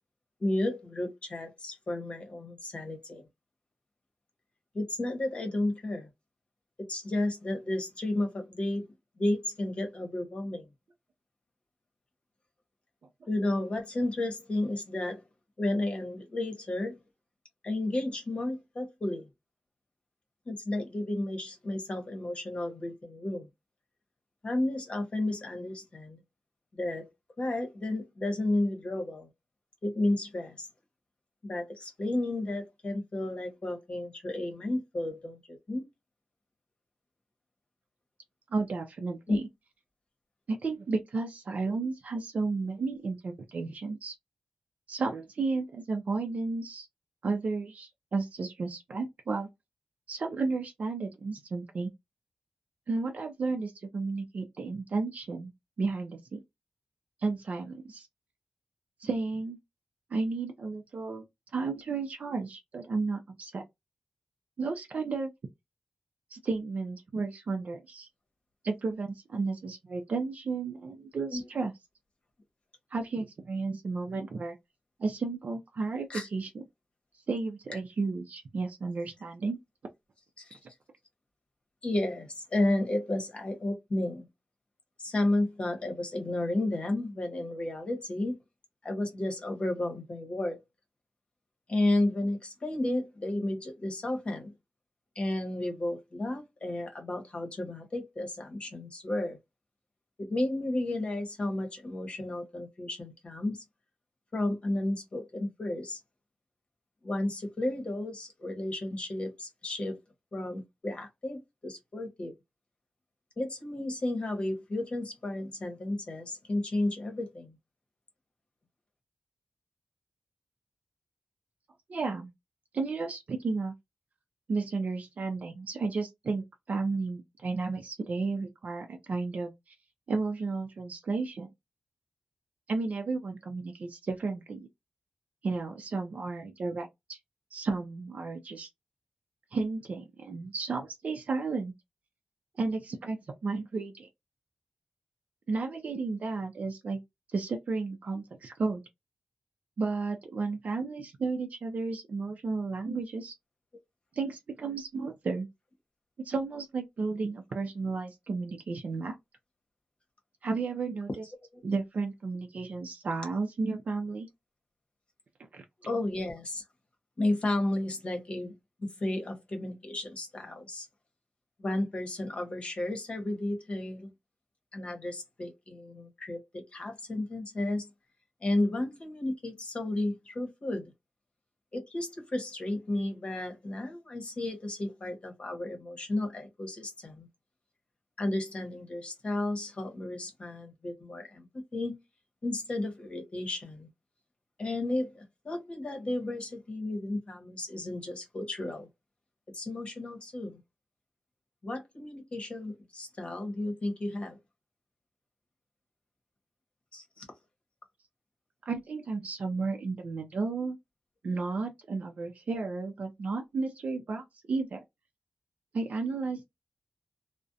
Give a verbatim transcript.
mute group chats for my own sanity. It's not that I don't care. It's just that the stream of update dates can get overwhelming. You know, what's interesting is that when I end later, I engage more thoughtfully. It's like giving my, myself emotional breathing room. Families often misunderstand that quiet then doesn't mean withdrawal. It means rest. But explaining that can feel like walking through a mindful, don't you think? Oh, definitely. I think because silence has so many interpretations. Some see it as avoidance, others as disrespect, while some understand it instantly. And what I've learned is to communicate the intention behind the scene and silence, saying, I need a little time to recharge, but I'm not upset. Those kind of statements works wonders. It prevents unnecessary tension and builds trust. Have you experienced a moment where a simple clarification saved a huge misunderstanding? Yes, and it was eye opening. Someone thought I was ignoring them when in reality, I was just overwhelmed by work. And when I explained it, they immediately softened, and we both laughed uh, about how dramatic the assumptions were. It made me realize how much emotional confusion comes from an unspoken phrase. Once you clear those, relationships shift from reactive to supportive. It's amazing how a few transparent sentences can change everything. Yeah. And you know, speaking of misunderstandings, I just think family dynamics today require a kind of emotional translation. I mean, everyone communicates differently. You know, some are direct, some are just hinting, and some stay silent and expect mind reading. Navigating that is like deciphering complex code. But when families learn each other's emotional languages, things become smoother. It's almost like building a personalized communication map. Have you ever noticed different communication styles in your family? Oh, yes. My family is like a buffet of communication styles. One person overshares every detail, another speaks in cryptic half sentences, and one communicates solely through food. It used to frustrate me, but now I see it as a part of our emotional ecosystem. Understanding their styles help me respond with more empathy instead of irritation. And it taught me that diversity within families isn't just cultural, it's emotional too. What communication style do you think you have? I think I'm somewhere in the middle. Not an oversharer, but not mystery box either. I analyze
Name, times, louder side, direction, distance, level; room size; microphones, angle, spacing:
voice 1, 0.4-3.3 4.7-6.1 6.8-8.9 9.2-10.7 13.3-15.2 15.6-17.0 17.6-19.3 20.5-23.5 24.4-26.2 26.8-27.1 27.4-29.3 29.8-30.7 31.4-35.8 39.3-39.4 71.3-71.4 76.1-76.3 80.4-80.6 81.8-84.2 85.0-88.4 88.8-90.6 91.7-94.5 95.1-99.4 100.2-103.6 104.3-106.0 107.0-110.0 110.3-112.3 113.4-117.6 161.5-161.6 165.8-166.6 167.2-168.5 168.8-170.9 171.6-174.1 174.7-177.9 178.4-180.9 181.7-187.3 188.2-191.5 191.7-192.0 192.4-193.9 194.6-198.9 199.5-200.6 201.6-204.4 206.9-207.2, left 1 dB, 40° left, 0.9 m, -32 dB
voice 2, 38.5-39.4 40.5-44.2 44.9-46.9 47.2-49.5 50.1-51.9 52.9-55.5 55.8-56.4 57.2-58.1 59.0-59.6 60.1-61.2 61.5-63.6 64.6-65.3 66.3-68.1 68.6-71.7 72.9-74.6 75.0-76.6 77.3-79.6 121.9-122.3 122.7-123.7 124.5-129.7 130.1-131.5 132.7-134.7 135.4-137.2 137.5-138.7 139.5-141.7 142.6-144.1 145.5-147.0 147.3-148.8 149.8-153.3 154.2-155.5 156.2-159.2 160.4-161.2 161.6-164.3 165.5-165.6 208.7-210.8 211.2-214.8 215.7-216.5, right 4 dB, 60° right, 0.5 m, -33 dB
2.4 x 2.1 x 2.6 m
wide cardioid pair, 150°, 3 cm